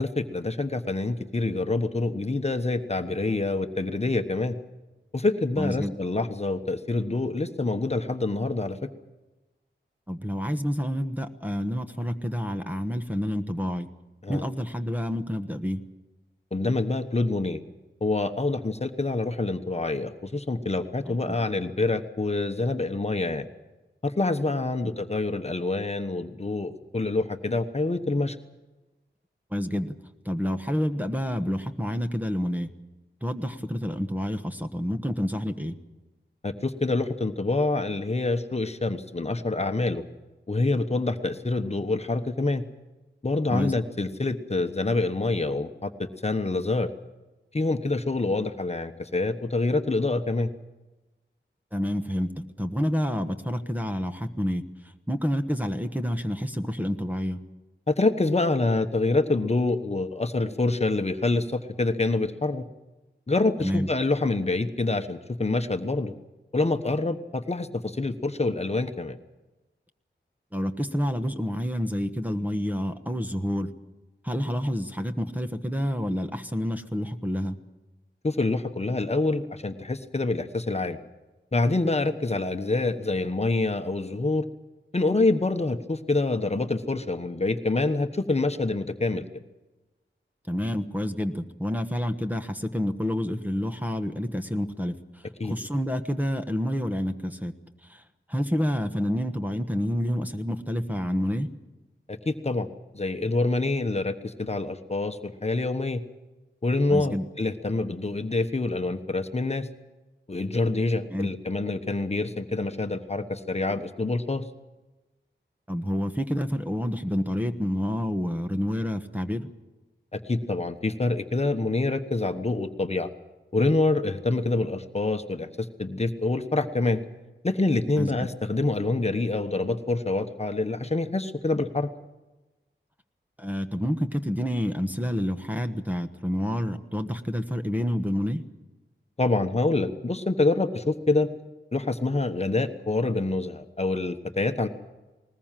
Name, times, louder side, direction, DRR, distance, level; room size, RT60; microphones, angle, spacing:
voice 1, 0.0-4.6 5.1-8.8 14.2-14.4 16.5-17.6 18.0-23.5 24.0-28.4 36.4-40.0 40.5-42.6 43.2-46.9 47.5-50.5 57.9-62.6 63.3-66.1 66.5-69.2 78.2-81.0 81.5-84.4 84.9-89.4 95.4-95.5 102.1-102.7 102.9-106.0 106.6-109.7 110.3-114.4 120.1-123.1 123.5-127.0 127.4-131.9 139.2-141.3 141.7-144.7, left 2 dB, 30° left, 7 dB, 1.2 m, -26 dB
voice 2, 5.6-5.9 10.1-13.9 14.3-15.8 21.1-21.4 29.5-29.9 30.2-32.7 33.2-35.8 43.5-43.7 51.7-57.4 63.6-63.9 70.5-73.7 74.2-77.6 90.5-97.5 97.8-98.0 98.3-101.5 106.9-107.2 111.1-111.3 115.7-119.5 128.0-128.3 133.4-138.4, equal, 10° right, 7 dB, 1.2 m, -28 dB
20.5 x 20.0 x 7.5 m, 1.1 s
wide cardioid pair, 100°, 20 cm